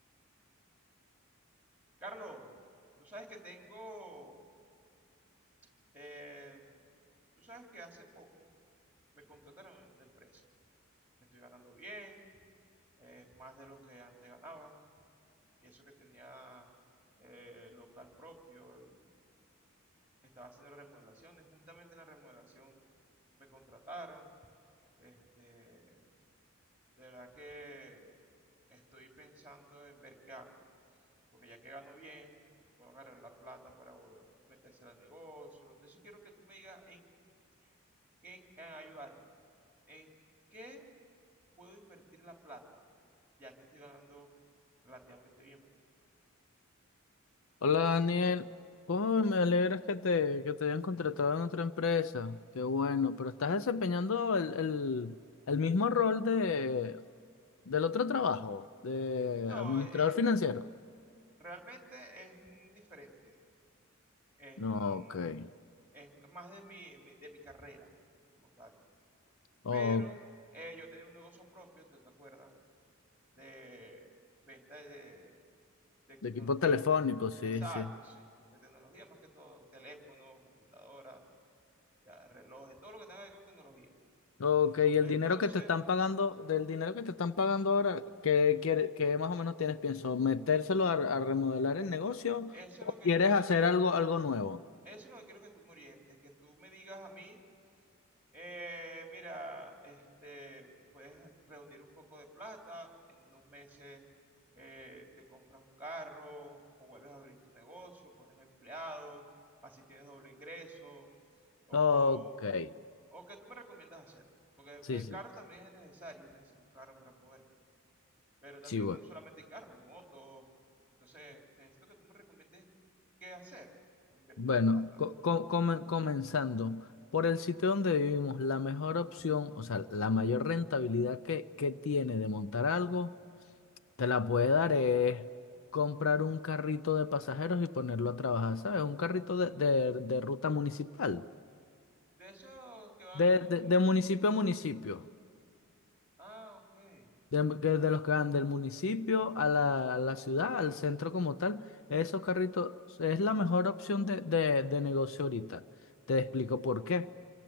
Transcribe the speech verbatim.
Carlos, tú sabes que tengo, eh, tú sabes que hace poco me contrataron en una empresa, me estoy ganando bien, eh, más de lo que antes ganaba, y eso que tenía eh, local propio, estaba haciendo remodelaciones, juntamente en la remodelación me contrataron, este, de verdad que estoy pensando en ver qué hago, porque ya que gano bien, puedo agarrar la plata para meterse al negocio. Entonces quiero que tú me digas en qué ayudarme, en qué puedo invertir la plata, ya que estoy ganando relativamente bien. Hola Daniel, oh, me alegra que te, que te hayan contratado en otra empresa, qué bueno, pero estás desempeñando el, el, el mismo rol de, del otro trabajo, de No, administrador eh, financiero. realmente es diferente. Es, No, ok, es más de mi, de mi carrera, como tal. Pero oh, eh, yo tenía un negocio propio, ¿te te acuerdas? De venta de, de de equipo equipos telefónico, telefónicos, sí, sí. exacto, sí, de tecnología más que todo, teléfonos, computadoras, ya, relojes, todo lo que tenga que ver con tecnología. Ok, y el dinero que te Entonces, están pagando, del dinero que te están pagando ahora, ¿qué, quiere- qué más o menos tienes pienso? ¿Metérselo a, a remodelar el negocio eso es o lo que quieres quiero, hacer algo, algo nuevo? eso es lo que quiero que tú me orientes, que tú me digas a mí, eh, mira, este, puedes reunir un poco de plata, en unos meses eh, te compras un carro, o vuelves a abrir tu negocio, pones empleados, así tienes doble ingreso, Ok, o, o que tú me recomiendas hacer, porque sí, el sí, carro también es necesario, necesito un carro para poder, pero sí, también no bueno. solamente carro, moto, entonces necesito que tú me recomiendes qué hacer, invertir la Bueno, plata. co- co- come- comenzando, por el sitio donde vivimos, la mejor opción, o sea, la mayor rentabilidad que, que tiene de montar algo, te la puede dar es comprar un carrito de pasajeros y ponerlo a trabajar, ¿sabes? Un carrito de, de- de ruta municipal, De esos que van de, de, de municipio a municipio. Ah, ok. De, que- de los que van del municipio a la, a la ciudad, al centro como tal, esos carritos es la mejor opción de, de- de negocio ahorita. Te explico por qué.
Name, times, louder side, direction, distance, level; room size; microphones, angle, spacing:
voice 1, 2.0-2.5 3.0-4.4 5.9-6.8 7.4-8.5 9.1-10.5 11.3-12.4 13.0-14.7 15.6-16.7 17.2-19.0 20.3-22.9 23.4-24.4 25.0-26.1 27.0-28.1 28.7-30.6 31.3-32.4 32.8-37.0 38.2-39.3 39.9-40.2 40.5-40.9 41.6-42.8 43.4-44.3 44.8-45.8 59.4-60.3 61.4-63.4 64.4-65.3 65.9-67.9 68.3-68.7 69.7-70.2 70.5-72.5 73.3-74.1 74.4-75.4 76.1-76.8 77.4-81.2 82.0-83.9 84.8-85.7 92.5-93.5 94.8-97.4 98.3-104.0 104.5-109.2 109.6-111.1 111.7-112.4 113.1-114.2 114.6-117.4 118.4-120.5 121.0-122.7 123.2-123.7 124.1-125.0 142.2-143.3 146.2-147.1, right 1 dB, 10° right, 3.2 m, -50 dB
voice 2, 47.6-48.4 48.9-55.1 55.5-57.0 57.7-60.7 64.6-65.5 69.6-70.0 76.2-77.8 84.4-92.5 93.0-94.6 111.7-112.7 114.9-115.0 118.7-119.0 124.4-126.8 127.1-133.1 134.0-135.2 135.7-141.2 143.2-145.0 147.3-151.6 151.9-155.6 156.1-157.1, left 5 dB, 65° left, 0.5 m, -30 dB
27.5 x 24.0 x 7.7 m
head